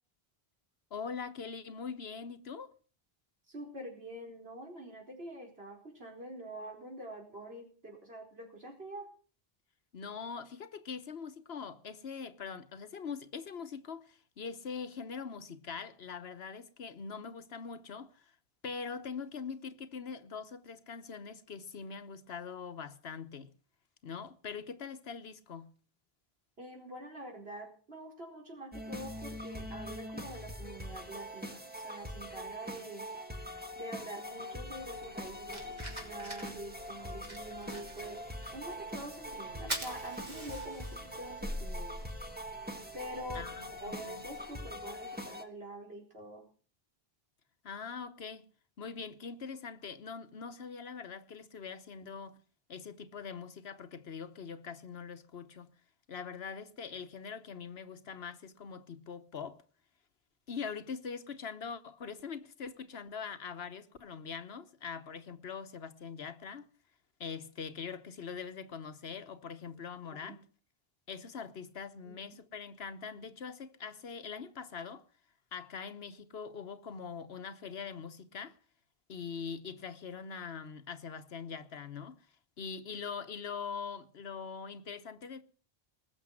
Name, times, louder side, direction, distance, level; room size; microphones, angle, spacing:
voice 1, 0.9-2.7 9.9-18.3 18.6-23.5 24.0-25.7 43.3-44.2 47.6-48.5 48.8-52.4 52.7-55.7 56.1-59.6 60.5-66.7 67.2-70.4 71.1-75.0 75.5-78.6 79.1-82.3 82.6-85.4, left 6 dB, 85° left, 1.3 m, -43 dB
voice 2, 3.5-9.1 26.6-33.1 33.7-38.2 38.5-41.9 42.9-46.4 70.2-70.3 72.0-72.4, right 1 dB, 80° right, 4.8 m, -46 dB
sound 1, 28.7-45.4, equal, 10° right, 1.3 m, -43 dB
Fire, 34.7-44.4, equal, 45° right, 3.4 m, -45 dB
20.0 x 7.3 x 7.4 m
omnidirectional pair, 1.0 m